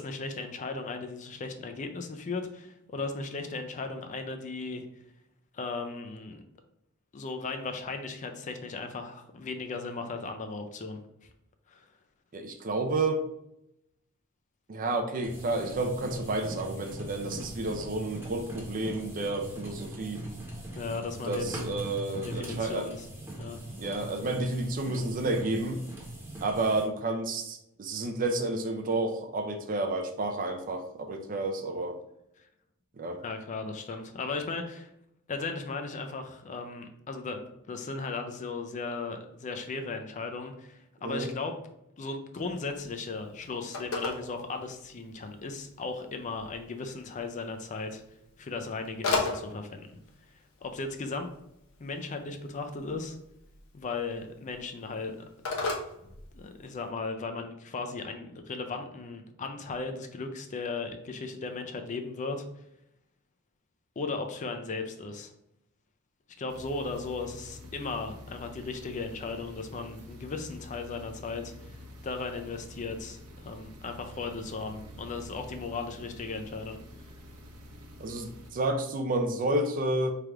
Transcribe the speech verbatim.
eine schlechte Entscheidung eine, die zu schlechten Ergebnissen führt, oder ist eine schlechte Entscheidung eine, die ähm, so rein wahrscheinlichkeitstechnisch einfach weniger Sinn macht als andere Optionen? Ja, ich glaube, ja, okay, klar, ich glaube, du kannst für beides Argumente nennen. Das ist wieder so ein Grundproblem der Philosophie. Ja, dass man das, den, äh, Definition ist. Ja. ja, also meine Definitionen müssen Sinn ergeben, aber du kannst, sie sind letzten Endes irgendwie doch arbiträr, weil Sprache einfach arbiträr ist, aber ja. Ja, klar, das stimmt. Aber ich meine, letztendlich meine ich einfach, ähm, also da, das sind halt alles so sehr, sehr schwere Entscheidungen, aber mhm. ich glaube, so grundsätzlicher Schluss, den man irgendwie so auf alles ziehen kann, ist auch immer einen gewissen Teil seiner Zeit für das reine Gewissen zu verwenden. Ob es jetzt gesamtmenschheitlich betrachtet ist, weil Menschen halt, ich sag mal, weil man quasi einen relevanten Anteil des Glücks der Geschichte der Menschheit leben wird, oder ob es für einen selbst ist. Ich glaube, so oder so ist es immer einfach die richtige Entscheidung, dass man einen gewissen Teil seiner Zeit da rein investiert, ähm, einfach Freude zu haben. Und das ist auch die moralisch richtige Entscheidung. Also sagst du, man sollte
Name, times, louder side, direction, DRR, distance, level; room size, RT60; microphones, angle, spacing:
voice 1, 0.0-4.9 5.5-6.4 7.1-11.0 11.7-11.9 20.8-21.8 22.2-23.1 23.4-23.6 33.2-34.9 35.3-41.6 42.0-48.0 48.4-50.0 50.6-51.3 51.8-53.2 53.7-55.2 56.3-62.5 64.0-65.3 66.4-71.8 72.0-76.8, left 4 dB, 35° left, 6 dB, 0.4 m, -36 dB
voice 2, 12.3-13.2 14.7-20.2 21.3-22.9 23.8-25.8 26.4-32.0 33.0-33.2 41.0-41.3 78.0-80.1, right 2 dB, 40° right, 6 dB, 0.5 m, -30 dB
sound 1, 15.2-26.8, right 1 dB, 10° right, 0.9 m, -41 dB
Telephone, 42.4-56.9, left 3 dB, 65° left, 0.8 m, -39 dB
FP Diesel Tractor Driving, 66.5-78.5, left 1 dB, 80° right, 0.8 m, -48 dB
3.3 x 2.5 x 4.3 m, 0.82 s
head